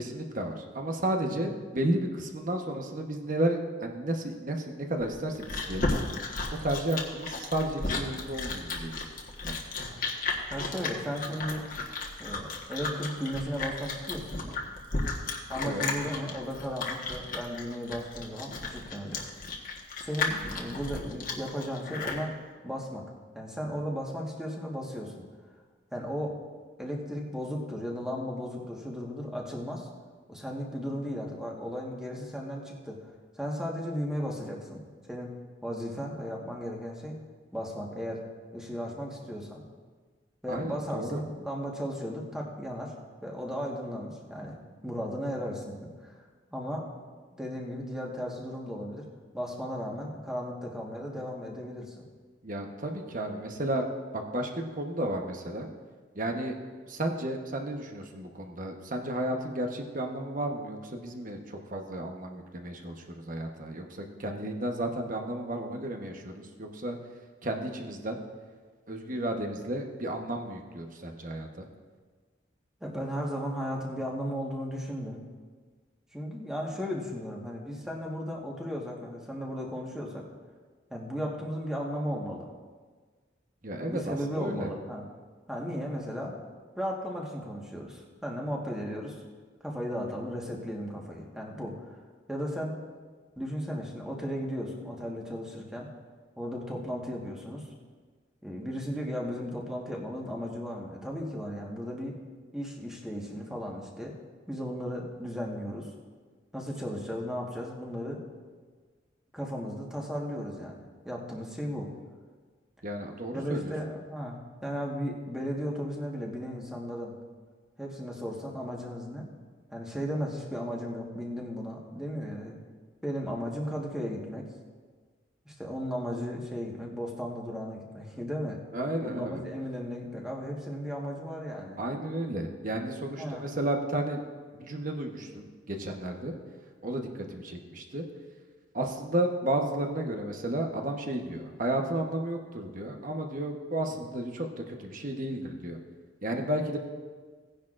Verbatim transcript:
Kesinlikle var. Ama sadece belli bir kısmından sonrasında biz neler, yani nasıl, nasıl ne kadar istersek isteyelim, o tercih yaptığımız sadece kendimizde olmuyor. Yani şöyle, sen şimdi e, elektrik düğmesine basmak istiyorsun. Ama düğmede oda karanlık ve ben düğmeye bastığım zaman ışık yanıyor. Senin e, burada yapacağın şey ona basmak. Yani sen orada basmak istiyorsun ve basıyorsun. Yani o elektrik bozuktur ya da lamba bozuktur, şudur budur, açılmaz. O senlik bir durum değil artık. Olayın gerisi senden çıktı. Sen sadece düğmeye basacaksın. Senin vazifen ve yapman gereken şey basmak. Eğer ışığı açmak istiyorsan. Ve aynen, basarsın, aynen. Lamba çalışıyordur, tak yanar ve o da aydınlanır. Yani muradına erersin. Ama dediğim gibi diğer tersi durum da olabilir. Basmana rağmen karanlıkta kalmaya da devam edebilirsin. Ya tabii ki abi. Mesela bak başka bir konu da var mesela. Yani sence, sen ne düşünüyorsun bu konuda? Sence hayatın gerçek bir anlamı var mı? Yoksa biz mi çok fazla anlam yüklemeye çalışıyoruz hayata? Yoksa kendiliğinden zaten bir anlamı var, ona göre mi yaşıyoruz? Yoksa kendi içimizden, özgür irademizle bir anlam mı yüklüyoruz sence hayata? Ya ben her zaman hayatın bir anlamı olduğunu düşündüm. Çünkü yani şöyle düşünüyorum. Hani biz seninle burada oturuyorsak, mesela seninle burada konuşuyorsak, yani bu yaptığımızın bir anlamı olmalı. Ya bir evet sebebi aslında öyle. olmalı. Ha. Ha, niye? Mesela rahatlamak için konuşuyoruz. Seninle muhabbet ediyoruz. Kafayı dağıtalım, resetleyelim kafayı. Yani bu. Ya da sen düşünsene şimdi otele gidiyorsun. Otelde çalışırken orada bir toplantı yapıyorsunuz. Ee, birisi diyor ki ya bizim toplantı yapmamızın amacı var mı? E, tabii ki var yani. Burada bir iş işleyişini falan işte. Biz onları düzenliyoruz. Nasıl çalışacağız, ne yapacağız? Bunları kafamızda tasarlıyoruz yani. Yaptığımız şey bu. Yani doğru Ya da işte söylüyorsun. ha, yani abi bir belediye otobüsüne bile binen insanların hepsine sorsan amacınız ne? Yani şey demez hiçbir amacım yok bindim buna demiyor yani. Benim amacım Kadıköy'e gitmek. İşte onun amacı şeye gitmek, Bostanlı durağına gitmek değil mi? Aynen Benim amacı abi. Eminönü'ne gitmek. Abi hepsinin bir amacı var yani. Aynen öyle. Yani sonuçta Ha. mesela bir tane bir cümle duymuştum geçenlerde. O da dikkatimi çekmişti. Aslında bazılarına göre mesela adam şey diyor. Hayatın anlamı yoktur diyor. Ama diyor bu aslında diyor, çok da kötü bir şey değildir diyor. Yani belki de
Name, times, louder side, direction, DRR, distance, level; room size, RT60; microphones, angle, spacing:
voice 1, 0.0-5.9 6.6-9.0 9.4-9.6 15.6-15.9 16.2-16.3 40.5-41.2 52.4-53.8 54.1-55.7 56.1-56.6 56.9-67.0 67.4-68.2 68.9-71.7 83.6-84.7 112.8-113.7 128.7-129.4 131.8-134.2 134.5-136.3 136.8-138.0 138.7-145.8 146.2-146.8, right 1 dB, 45° right, 3 dB, 1.1 m, -33 dB
Chewing mastication, 5.0-22.2, left 3 dB, 50° left, 1.3 m, -34 dB
voice 2, 10.5-11.7 12.2-14.6 15.5-19.2 20.0-22.3 22.6-23.0 23.3-25.1 25.9-26.4 26.8-29.9 30.3-33.0 33.4-34.8 35.1-35.3 35.6-37.2 37.5-38.2 38.5-39.6 40.4-42.9 43.2-44.6 44.8-45.7 46.0-46.2 46.5-46.9 47.3-49.1 49.3-52.0 72.8-75.2 76.1-80.2 80.9-82.5 83.8-85.0 85.5-86.3 86.8-89.2 89.6-91.9 92.3-92.7 93.3-95.9 96.4-97.7 98.4-102.2 102.5-104.2 104.5-105.9 106.5-108.2 109.3-111.9 113.3-117.1 117.8-119.3 119.7-122.5 123.0-124.5 125.4-128.6 129.0-131.8 133.2-133.5 144.0-144.1, equal, 5° right, -2 dB, 1.4 m, -35 dB
17.0 x 10.0 x 2.5 m, 1.5 s
head